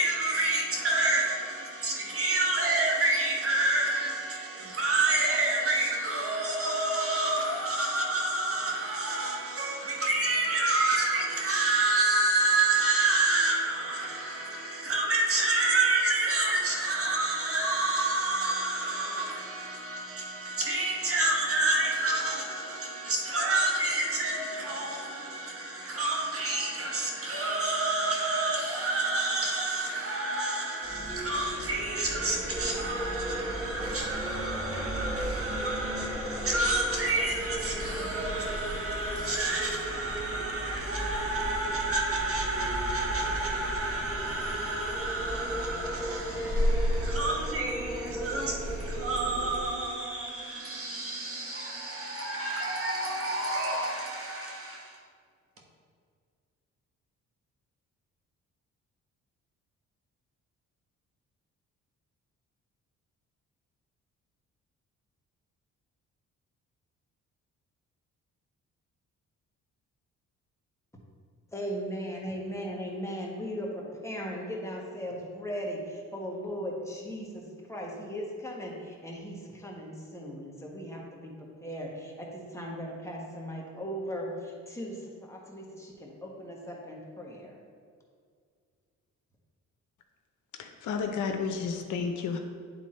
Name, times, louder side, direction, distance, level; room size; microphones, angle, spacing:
voice 1, 0.0-54.9, right 2 dB, 50° right, 1.5 m, -29 dB
Wind, 30.8-49.8, equal, 10° right, 1.7 m, -34 dB
voice 2, 71.5-77.4 77.7-87.6, equal, 10° left, 1.5 m, -38 dB
voice 3, 90.5-92.4, left 5 dB, 75° left, 0.8 m, -32 dB
9.3 x 3.6 x 4.4 m
cardioid pair, 90°, 30 cm